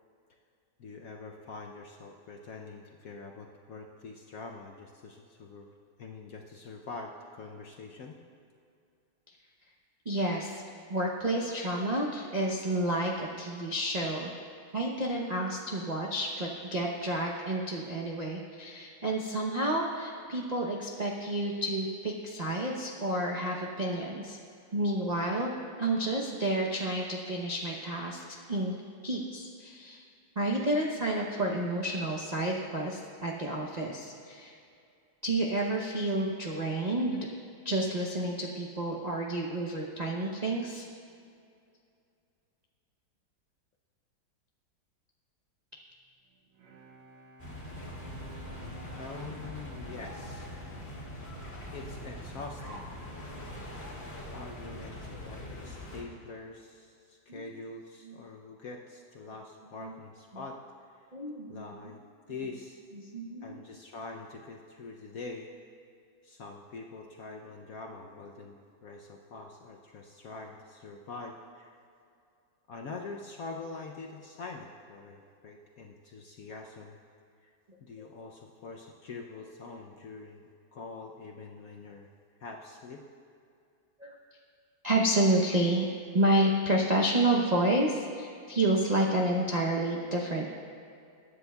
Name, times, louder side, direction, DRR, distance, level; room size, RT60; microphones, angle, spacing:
voice 1, 0.8-5.7 6.0-8.2 49.0-50.5 51.7-52.9 54.3-60.6 61.0-61.1 61.5-62.0 62.3-62.8 63.4-65.5 66.2-71.8 72.7-77.0 77.8-82.1 82.4-83.0, left 3 dB, 65° left, 1 dB, 0.9 m, -44 dB
voice 2, 10.1-10.6 10.9-14.3 14.7-24.4 24.7-25.5 25.8-28.8 29.0-30.0 30.4-34.5 35.2-37.3 37.6-40.8 57.3-57.4 58.0-58.1 59.8-59.9 61.1-61.6 63.1-63.6 78.0-78.1 84.0-84.1 84.8-85.9 86.1-90.5, right 1 dB, 55° right, -2 dB, 0.4 m, -30 dB
Bowed string instrument, 46.3-52.1, right 2 dB, 80° right, 1.8 m, -54 dB
sound 1, 47.4-56.0, left 1 dB, 30° left, 2.3 m, -42 dB
21.5 x 9.8 x 2.3 m, 2.4 s
omnidirectional pair, 2.1 m